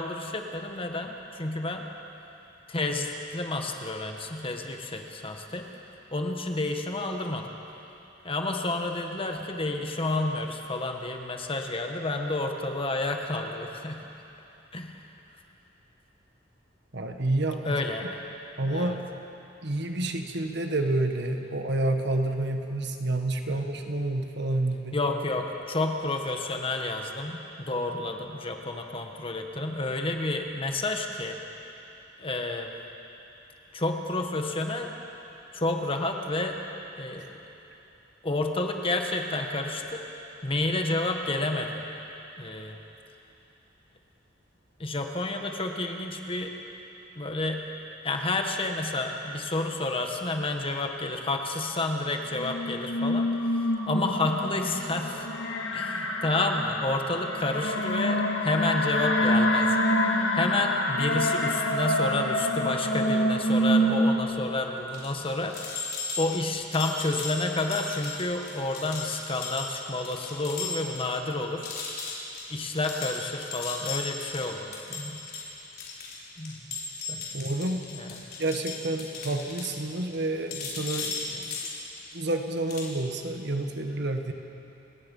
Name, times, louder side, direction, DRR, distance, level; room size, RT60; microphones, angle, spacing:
voice 1, 0.0-1.9 2.7-5.7 6.1-7.5 8.2-14.0 14.7-15.0 17.6-18.2 18.6-19.0 20.0-20.1 23.5-23.7 24.9-31.4 32.2-32.7 33.7-34.9 35.5-36.6 37.0-37.4 38.2-40.0 40.4-41.9 42.4-42.8 44.8-46.5 47.1-47.6 48.0-53.3 53.5-55.3 55.7-59.8 60.3-71.7 72.5-75.2 76.4-77.2 77.9-78.2 81.3-81.5, left 2 dB, 30° left, 3 dB, 1.5 m, -30 dB
voice 2, 16.9-17.8 18.6-19.0 19.6-24.9 37.2-37.3 77.3-77.9 78.4-81.1 82.1-84.3, right 2 dB, 60° right, 5 dB, 1.6 m, -29 dB
sound 1, 52.3-64.2, equal, 80° left, 1.9 m, -26 dB
sound 2, 64.9-71.0 71.3-71.4 71.6-80.2 80.5-82.3 82.7-82.9, left 4 dB, 50° left, 4.2 m, -36 dB
30.0 x 17.5 x 5.6 m, 2.9 s
head